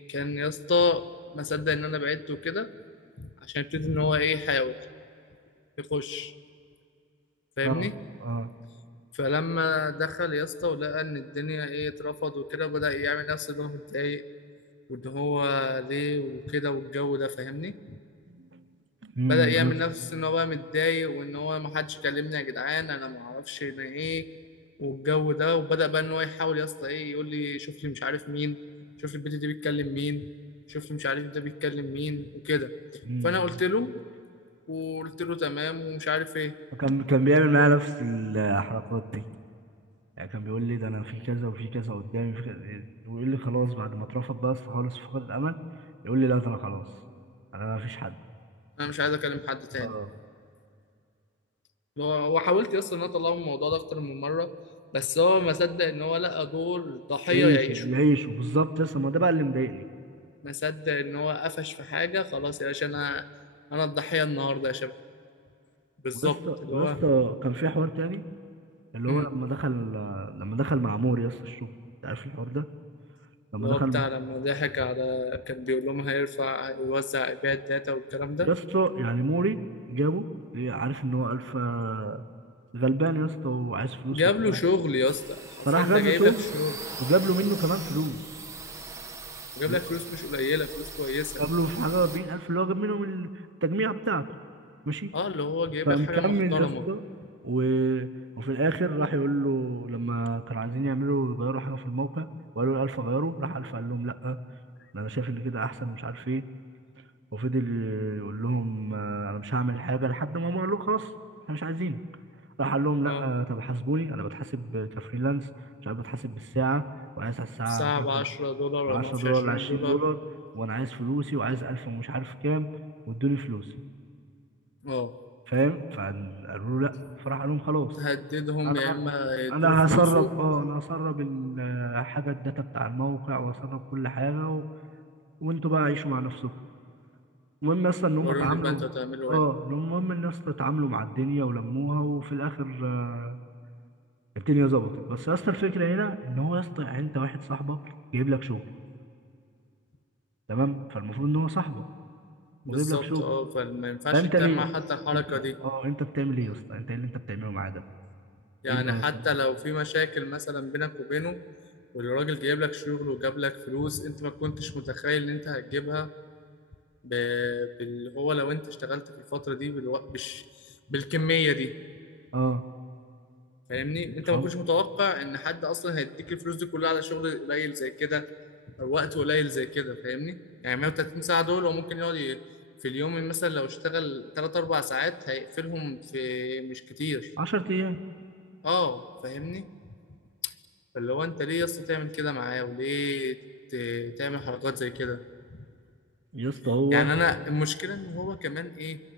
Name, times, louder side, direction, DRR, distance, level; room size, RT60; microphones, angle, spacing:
voice 1, 0.1-1.1 1.3-2.7 3.2-4.8 5.8-6.3 7.6-7.9 9.2-14.2 14.9-18.0 19.3-24.3 24.8-28.6 29.0-30.3 30.7-32.7 33.2-33.9 34.7-36.6 48.8-49.9 52.0-54.5 54.9-57.8 60.4-63.2 63.7-64.9 66.0-67.0 69.1-69.3 73.6-78.5 84.1-86.7 89.6-91.4 95.1-96.8 113.0-113.3 117.7-120.0 124.8-125.1 128.0-130.3 138.2-139.4 152.6-155.5 158.6-161.4 161.9-166.1 167.0-169.0 169.3-170.4 170.9-171.7 173.7-178.3 178.8-182.4 182.8-187.3 188.6-189.7 190.4-190.5 190.9-193.4 193.7-195.2 196.9-199.0, left 4 dB, 70° left, 15 dB, 0.9 m, -28 dB
voice 2, 18.3-18.6 19.0-19.7 33.1-33.4 36.8-39.2 40.2-45.6 46.0-46.8 47.5-48.1 49.8-50.1 57.3-59.9 66.2-68.2 68.9-71.7 72.0-72.7 73.5-74.0 78.4-79.6 79.9-80.3 80.5-82.2 82.7-84.2 84.5-84.6 85.7-86.4 87.0-88.2 89.7-89.8 91.4-93.3 93.6-94.2 94.9-95.1 95.9-97.0 97.4-98.1 98.4-102.3 102.6-104.4 104.9-106.5 107.3-111.1 111.5-112.0 112.6-115.5 115.9-116.8 117.2-118.2 118.9-120.2 120.5-122.7 123.1-123.7 125.5-127.9 128.6-134.6 135.4-136.5 137.6-138.8 139.3-143.4 144.4-147.8 148.1-148.6 150.5-151.8 152.7-153.3 154.1-154.6 155.1-157.8 158.7-159.0 172.3-172.6 174.3-174.5 180.8-180.9 187.4-188.0 196.3-197.1, right 2 dB, 75° right, 12 dB, 1.2 m, -27 dB
sound 1, 85.0-92.2, right 4 dB, 15° right, 1.6 m, -41 dB
26.0 x 22.5 x 9.0 m, 2.4 s
head